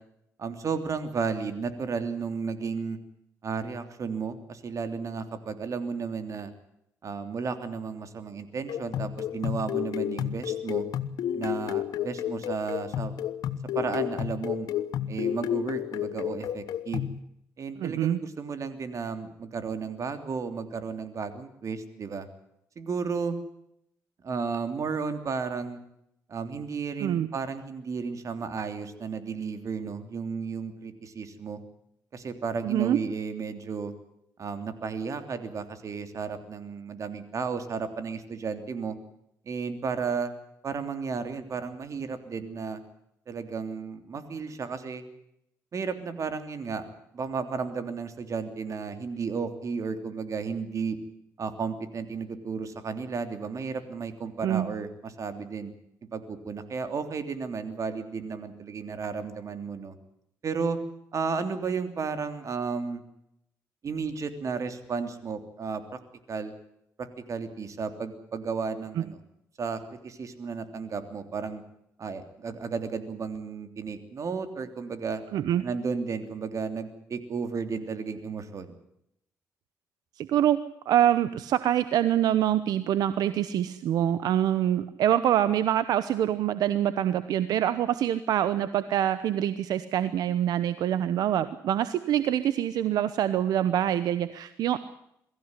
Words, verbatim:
Um, sobrang valid, natural nung naging, ah, reaksyon mo kasi lalo na nga kapag alam mo naman na, um, wala ka namang masamang intensyon tapos ginawa mo naman yung best mo na best mo sa sa sa paraan na alam mong, eh, magwo-work kumbaga o effective. And talagang Mm. gusto mo lang din na magkaroon ng bago o magkaroon ng bagong twist, 'di ba? Siguro, ah, more on parang, um, hindi rin Hmm. parang hindi rin siya maayos na na-deliver 'no, yung yung kritisismo. Kasi parang in a Mhm. way, eh, medyo, um, napahiya ka 'di ba, kasi sa harap ng madaming tao, sa harap pa ng estudyante mo. And para para mangyari yun parang mahirap din na talagang ma-feel siya kasi mahirap na parang yun nga, baka ma maramdaman ng estudyante na hindi okey or kumbaga hindi, ah, competent yung nagtuturo sa kanila, 'di ba? Mahirap na maikumpara Hmm. or masabi din yung pagpupuna. Kaya okey din naman, valid din naman talaga yung nararamdaman mo 'no. Pero, ah, ano ba yung parang, um, immediate na response mo, ah, practical practicality sa pag paggawa ng Hmm. ano, sa kritisismo na natanggap mo? Parang, ah, ag agad-agad mo bang tinake note or kumbaga Mm. nandun din, kumbaga nag-take over din talaga yung emosyon? Siguro, um, sa kahit ano namang tipo ng kritisismo, ang ewan ko, ah, may mga tao sigurong madaling matanggap 'yun. Pero ako kasi yung tao na pagka kinriticize kahit nga yung nanay ko lang, halimbawa, mga simpleng criticism lang sa loob ng bahay, ganiyan. Yung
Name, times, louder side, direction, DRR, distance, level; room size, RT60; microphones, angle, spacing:
voice 1, 0.4-3.0 3.4-6.5 7.0-10.8 11.3-13.1 13.7-14.7 15.1-17.1 17.6-22.3 22.7-23.4 24.2-25.8 26.3-31.6 32.1-33.9 34.4-39.0 39.4-40.3 40.6-42.8 43.3-45.0 45.7-46.9 47.1-51.0 51.4-55.7 56.1-59.9 60.4-60.8 61.1-63.0 63.8-66.0 66.3-66.5 67.0-69.2 69.6-71.6 72.0-75.2 75.6-78.7, right 5 dB, 55° right, 9 dB, 3.1 m, -33 dB
sound 1, 8.7-17.2, left 10 dB, 85° left, 1.2 m, -31 dB
voice 2, 17.8-18.2 27.0-27.3 32.6-33.0 54.4-54.7 69.0-69.1 75.3-75.6 80.2-80.6 80.9-94.8, right 11 dB, 80° right, 13 dB, 0.9 m, -25 dB
23.0 x 15.0 x 9.9 m, 0.78 s
cardioid pair, 80°, 7 cm